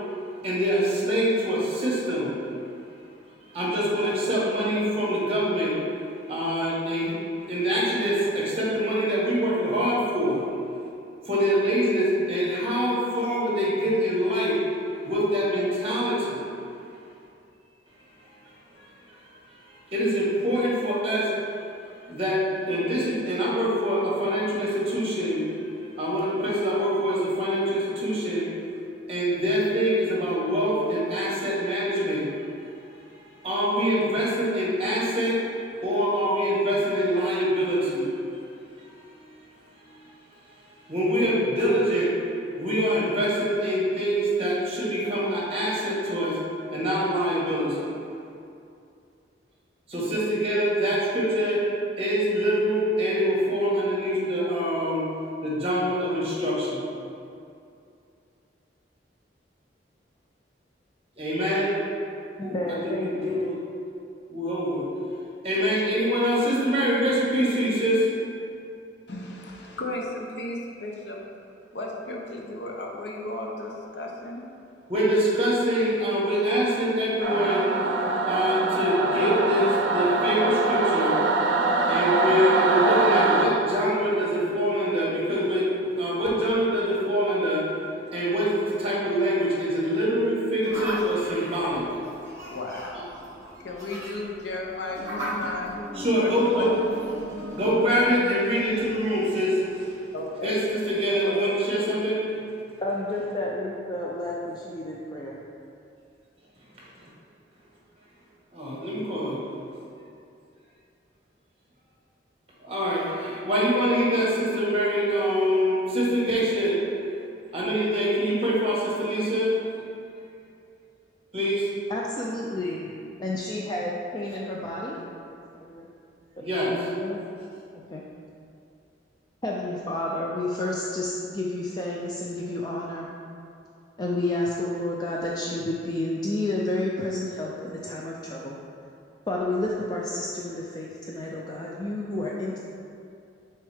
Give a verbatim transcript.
and they are slaves to a system. I'm just going to accept money from the government, uh, and, and actually accept the money that we work hard for, for their laziness. And how far would they get in life with that mentality? It is important for us that, and this is, and I work for a financial institution. Uh, one of the places I work for is a financial institution, and their thing is about wealth and asset management. Are we invested in asset, or are we invested in liability? When we are diligent, we are invested in things that should become an asset to us and not a liability. So, since together, that scripture is literal and it will fall underneath the, um, the genre of instruction. Amen. Amen. Whoa. Amen. Anyone else? Sister Mary, grace and peace to you, sis. Grace and peace, Bishop. What scriptures were you all discussing? We're discussing, uh, we're asking everyone uh, to give us the favorite scripture, and we're, we're looking at what genre does it fall under, because we, uh, what genre does it fall under, and what is the type of language? Is it literal, figurative, or symbolic? Wow. Can we use Jeremiah twenty-nine? Sure, go, go, go grab it and read it to the room, sis. Okay. Let's just together. Want to share something? Um, just that Lisa left and she needed prayer. Oh, let me call her. All right. While you want to get that, Sister Mary, um, Sister Geisha, I know you're there. Can you pray for our Sister Lisa? Please. Absolutely. And she had pain in her body? Yes. Okay. Heavenly Father, we first just give you thanks and give you honor. And we ask, O Lord God, that you would be indeed a very present help in the time of trouble. Father, we lift up our sister in the faith tonight, O God, you who are in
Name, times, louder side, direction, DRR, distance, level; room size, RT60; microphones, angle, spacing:
voice 1, 0.4-2.3 3.4-5.8 6.3-7.1 7.5-10.4 11.2-14.6 15.0-16.5 18.2-18.3 18.8-18.9 19.2-21.3 22.1-28.5 29.1-32.3 33.4-35.4 35.8-38.2 39.2-39.4 40.0-40.1 40.9-42.1 42.6-46.4 46.7-47.9 49.9-51.6 52.0-55.1 55.4-56.8 61.2-61.8 62.4-62.6 62.8-63.5 64.3-64.8 65.4-68.1 74.9-77.7 78.2-81.2 81.9-87.6 88.1-91.9 95.9-96.7 97.5-100.0 100.4-102.2 108.5-109.5 112.6-116.7 117.5-119.5 121.3-121.7 126.4-126.7, equal, 35° right, -5 dB, 1.4 m, -25 dB
voice 2, 62.4-63.4 102.8-105.4 121.9-122.9 123.2-125.0 125.3-125.9 126.7-127.2 127.7-128.0 129.4-133.1 134.0-138.6 139.3-142.6, left 1 dB, 25° left, -3 dB, 0.4 m, -30 dB
voice 3, 69.1-71.2 71.7-74.5 92.5-93.0 93.6-95.7 96.2-97.0 100.1-100.5 101.2-101.4, left 2 dB, 70° left, 0 dB, 0.7 m, -34 dB
Singing / Musical instrument, 77.2-83.5, right 3 dB, 80° right, 0.5 m, -23 dB
sound 1, 90.6-100.2, equal, 15° right, 1.2 m, -37 dB
6.1 x 4.5 x 3.4 m, 2.5 s
head